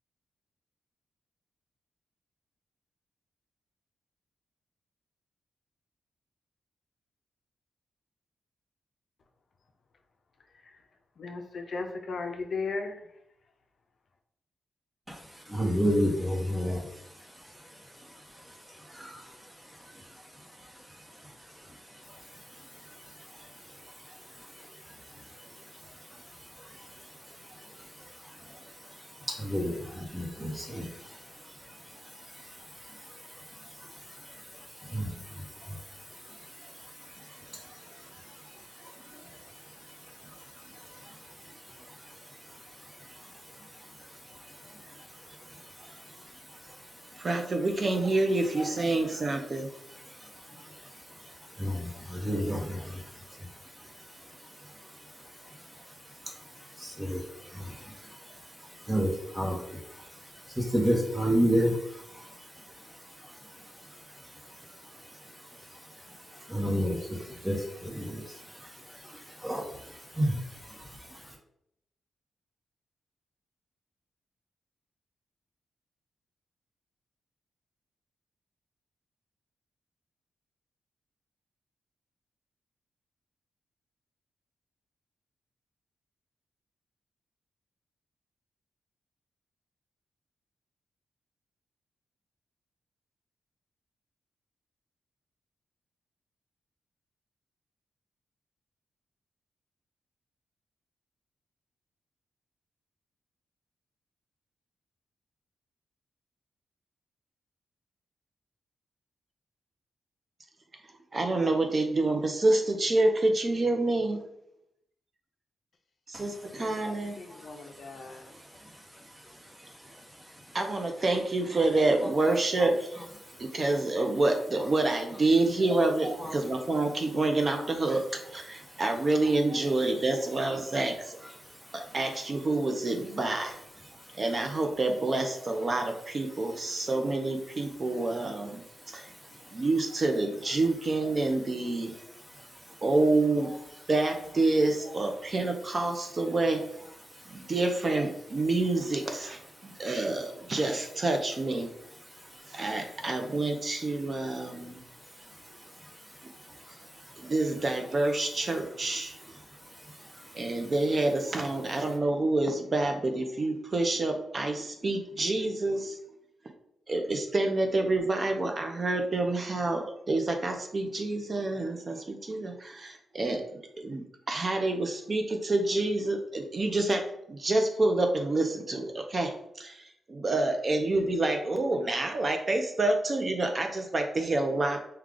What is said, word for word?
Minister Jessica, are you there? I really don't know. I really don't know what to say. Prophet, we can't hear you if you're saying something. No, I really don't know what to say. So, that was powerful. Sister Jessica, are you there? I don't know if Sister Jessica is. I don't know what they're doing, but Sister Cheer, could you hear me? Sister Connor? I want to thank you for that worship, because of what what I did hear of it, because my phone keep ringing off the hook. I really enjoyed it. That's why I was asked, asked you who was it by. And I hope that blessed a lot of people. So many people um, used to the juking and the old Baptist or Pentecostal way. Different musics uh, just touched me. I, I went to um, this diverse church, and they had a song, I don't know who it's by, but if you push up, I Speak Jesus, standing at the revival, I heard them how, they was like, I speak Jesus, I speak Jesus. And how they were speaking to Jesus, you just have, just pull it up and listen to it, okay? Uh, and you'd be like, oh, now I like they stuff too. You know, I just like to hear a lot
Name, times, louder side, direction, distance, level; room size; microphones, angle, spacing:
voice 1, 11.2-13.0 116.6-118.3, left 4 dB, 60° left, 0.5 m, -37 dB
voice 2, 15.5-16.8 18.9-19.2 29.3-30.9 34.9-35.1 51.6-53.0 56.8-57.2 57.5-57.7 58.9-59.8 60.6-61.8 66.5-67.2 67.4-68.2 69.4-69.6 70.2-70.4 125.6-125.8, equal, 15° right, 0.9 m, -28 dB
voice 3, 47.2-49.7 111.1-114.2 116.1-117.2 120.5-122.8 123.4-131.2 131.7-133.6 134.1-138.6 138.9-139.1 139.5-141.9 142.8-143.5 143.9-146.6 147.3-151.7 152.5-154.8 157.2-159.2 160.3-166.0 166.9-184.8, right 2 dB, 35° right, 0.5 m, -28 dB
4.8 x 2.3 x 3.7 m
wide cardioid pair, 110°, 0 cm